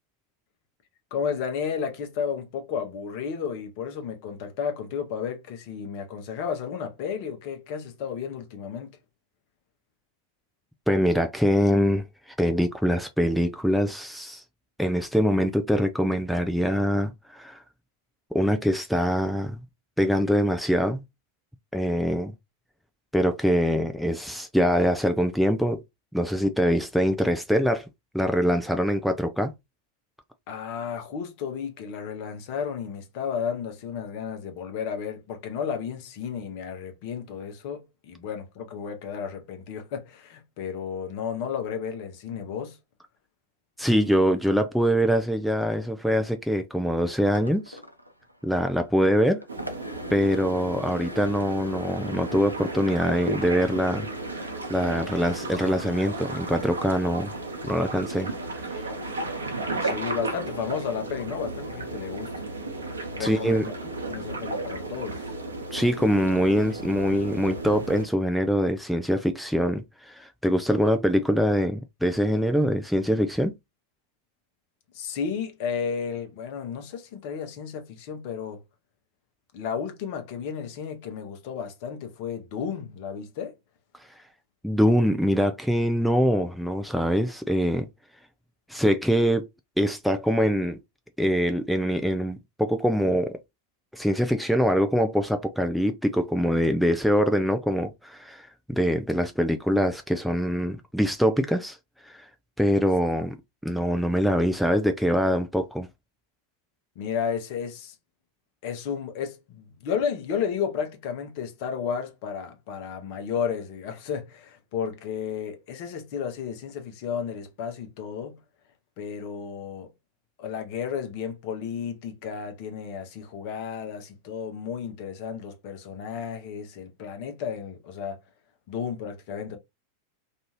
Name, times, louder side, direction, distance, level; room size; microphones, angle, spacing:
voice 1, 1.1-9.0 30.5-42.8 59.8-62.5 63.1-63.7 64.1-65.4 74.9-78.6 79.5-83.5 107.0-107.9 108.6-118.4 119.0-119.9 120.4-128.2 128.7-129.6, left 7 dB, 45° left, 0.7 m, -33 dB
voice 2, 10.9-14.4 14.8-17.6 18.3-19.6 20.0-21.0 21.7-22.3 23.1-25.8 26.1-27.9 28.1-29.5 43.8-47.8 48.4-49.4 50.1-54.1 54.7-57.3 57.6-58.3 58.6-58.7 63.2-63.7 65.7-73.5 84.6-87.9 88.7-89.5 89.8-90.8 91.2-93.3 93.9-101.8 102.0-102.3 102.6-103.4 103.6-105.9, equal, ahead, 0.3 m, -24 dB
sound 1, 47.3-54.5, equal, 90° left, 0.4 m, -45 dB
sound 2, 49.5-68.0, right 2 dB, 75° right, 0.7 m, -34 dB
2.6 x 2.4 x 2.9 m
figure-of-eight pair, 90°, 0 cm